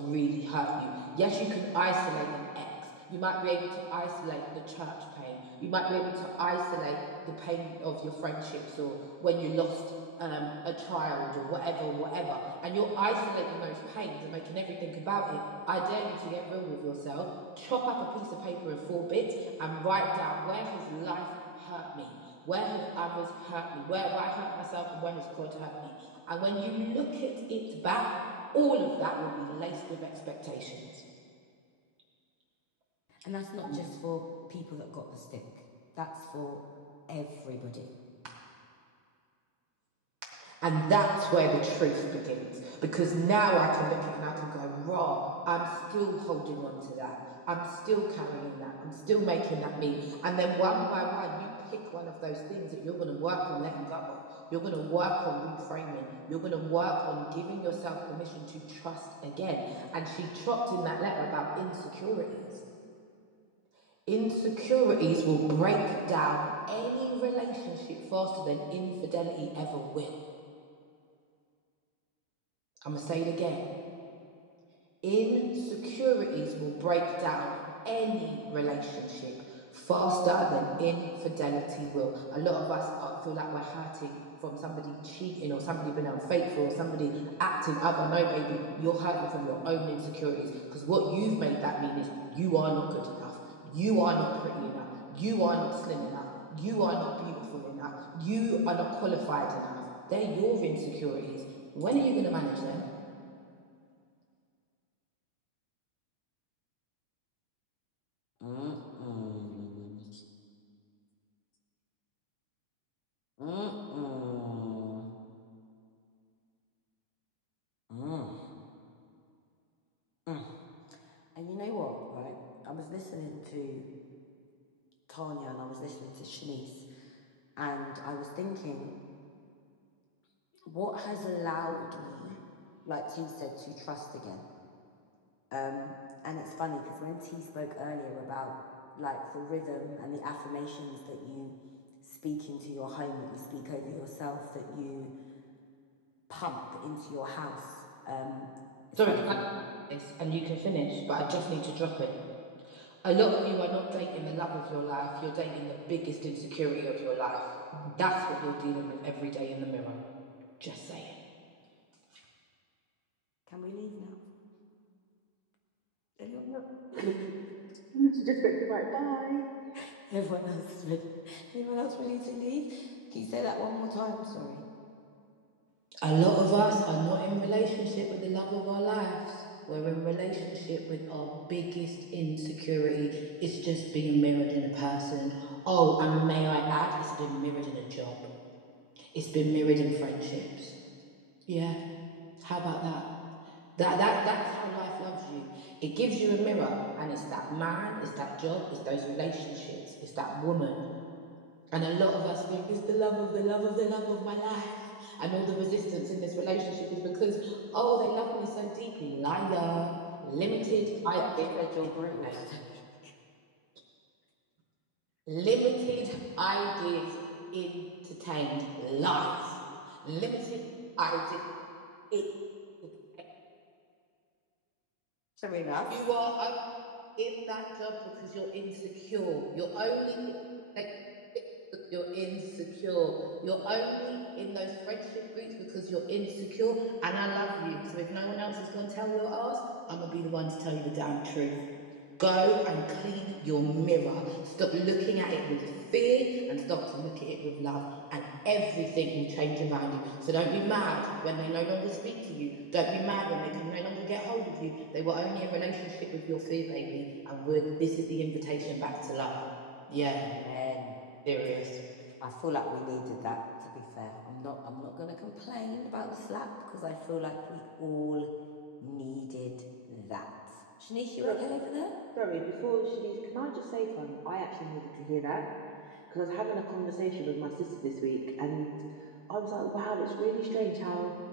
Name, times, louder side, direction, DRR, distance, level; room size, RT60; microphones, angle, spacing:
voice 1, 0.0-2.7 3.1-7.0 7.2-8.9 9.2-9.8 10.2-15.4 15.7-17.3 17.6-21.3 21.6-22.1 22.4-28.0 28.5-31.0 33.7-33.8 40.4-45.2 45.5-47.1 47.5-54.2 54.5-62.5 64.1-70.1 72.8-73.6 75.0-77.6 77.8-84.2 84.4-93.4 93.6-99.8 100.1-101.4 101.7-102.8 149.0-149.1 149.9-152.1 152.7-160.0 160.6-161.1 175.9-188.1 189.0-190.7 191.5-191.8 192.4-193.0 193.5-200.7 201.7-209.9 210.2-211.5 212.2-212.4 215.3-217.1 217.5-219.4 219.9-220.6 221.0-221.4 222.1-222.2 225.9-226.5 227.2-230.1 231.9-233.1 233.4-239.6 239.9-241.6 242.2-247.8 248.1-259.4 259.9-260.2 261.3-261.7, right 4 dB, 65° right, 0 dB, 1.2 m, -31 dB
voice 2, 33.1-34.2 34.5-35.4 36.0-36.6 37.1-37.9 108.4-110.0 113.4-115.1 117.9-118.5 120.3-120.5 121.1-122.4 122.6-123.9 125.1-127.2 127.6-129.0 130.6-132.4 132.9-134.4 135.5-135.9 136.2-138.5 139.0-141.5 142.2-145.1 146.3-147.8 148.1-148.5 149.1-149.4 163.5-164.2 166.2-166.6 166.9-167.1 169.7-174.6 210.7-210.8 211.1-213.1 225.4-225.9 260.2-261.0 262.2-268.3 268.8-269.5 269.9-270.3 270.8-271.9, left 4 dB, 75° left, 3 dB, 1.4 m, -38 dB
voice 3, 167.9-169.4 271.2-271.4 272.2-275.4 276.1-278.7 279.3-281.1, right 6 dB, 90° right, 1 dB, 1.1 m, -32 dB
17.5 x 11.0 x 4.4 m, 2.4 s
omnidirectional pair, 3.4 m